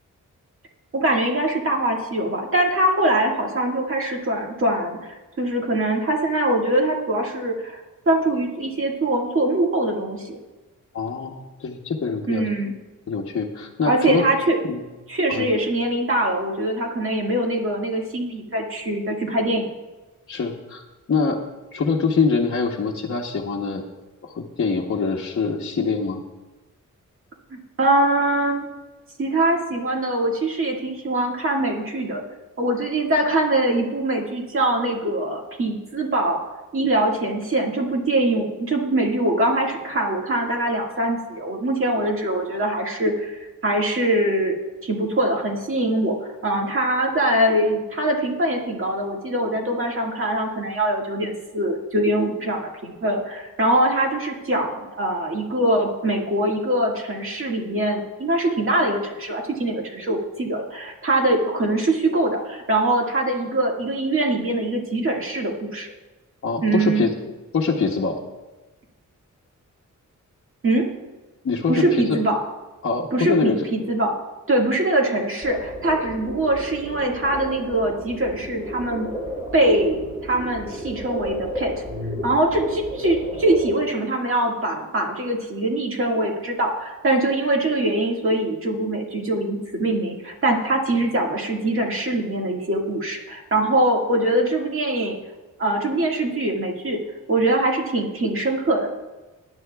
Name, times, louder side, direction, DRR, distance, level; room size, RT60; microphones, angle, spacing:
voice 1, 0.9-10.4 12.3-12.7 13.8-14.6 15.1-19.7 27.5-28.7 29.2-32.2 32.6-36.4 36.7-44.5 44.8-65.9 66.6-67.1 70.6-70.9 71.7-72.4 73.1-74.1 74.5-79.1 79.5-81.8 82.2-95.2 95.6-97.0 97.3-98.9, right 1 dB, 45° right, 0 dB, 1.9 m, -23 dB
voice 2, 10.9-12.5 13.1-14.2 14.6-14.8 15.3-15.5 20.3-21.4 21.7-23.8 24.2-26.2 66.4-67.1 67.5-68.2 71.4-72.2 72.8-73.6, left 4 dB, 50° left, -4 dB, 0.9 m, -24 dB
sound 1, 75.4-83.7, equal, 20° right, 4.0 m, -33 dB
19.5 x 10.5 x 2.3 m, 1.2 s
wide cardioid pair, 180°, 31 cm